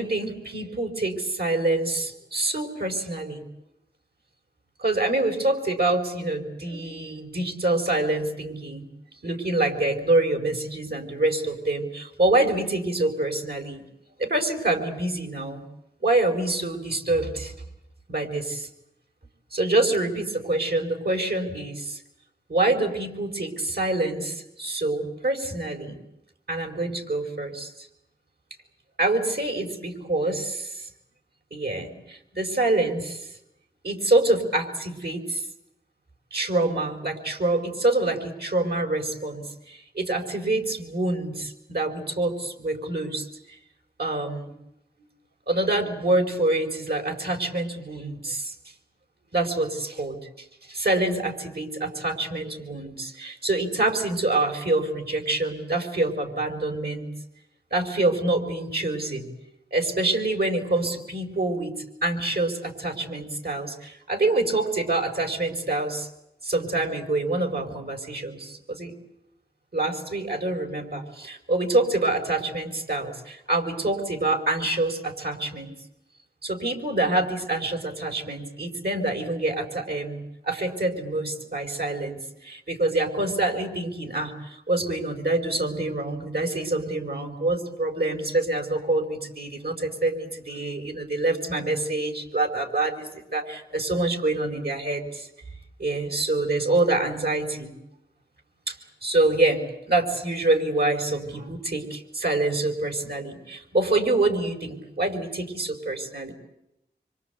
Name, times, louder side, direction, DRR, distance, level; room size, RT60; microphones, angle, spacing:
voice 1, 0.0-3.4 4.8-8.9 9.2-13.8 14.2-15.6 16.0-17.5 18.1-18.7 19.5-22.0 22.5-26.0 26.5-27.7 29.0-30.9 31.5-33.3 33.8-35.4 36.3-43.3 44.0-44.6 45.5-48.5 49.3-50.2 50.7-57.1 57.7-59.3 59.7-66.1 66.4-68.9 69.7-75.7 76.4-82.2 82.4-95.3 95.8-97.7 98.7-98.8 99.0-106.3, right 2 dB, 65° right, 3 dB, 4.9 m, -26 dB
26.5 x 25.0 x 8.2 m, 0.83 s
wide cardioid pair, 80°, 18 cm